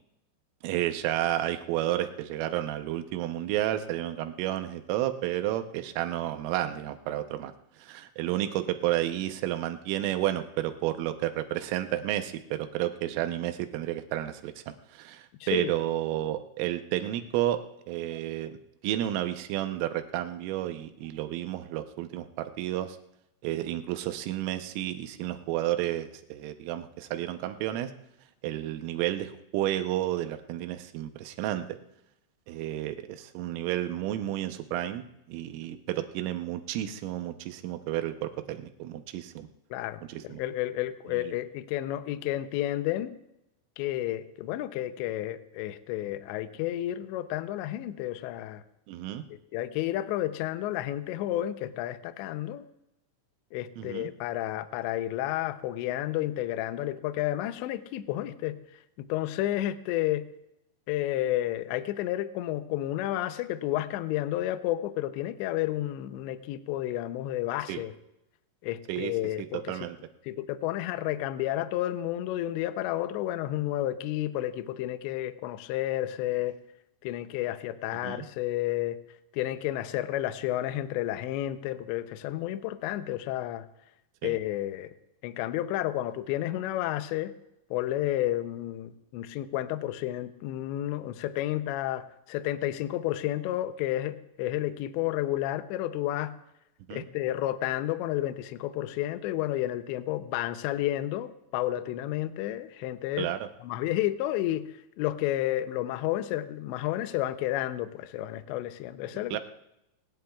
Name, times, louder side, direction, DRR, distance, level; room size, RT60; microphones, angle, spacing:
voice 1, 0.6-7.5 7.8-17.6 17.9-18.6 18.8-23.0 23.4-27.9 28.4-31.8 32.5-35.0 35.3-39.5 40.1-40.4 41.1-41.3 48.9-49.2 53.8-54.1 67.7-67.8 68.9-69.1 69.7-70.0 78.0-78.3 84.2-84.4 96.9-97.0 103.2-103.5 109.3-109.4, right 13 dB, 85° right, 8 dB, 3.4 m, -31 dB
voice 2, 15.4-15.7 39.7-43.1 43.8-48.6 49.5-52.6 53.5-58.6 59.0-60.3 60.9-67.9 68.6-69.8 70.2-76.6 77.0-79.0 79.3-83.6 84.2-84.9 85.2-87.3 87.7-96.3 96.9-103.3 103.6-109.4, left 14 dB, 80° left, 10 dB, 2.7 m, -31 dB
26.0 x 19.0 x 2.3 m, 0.84 s
omnidirectional pair, 5.7 m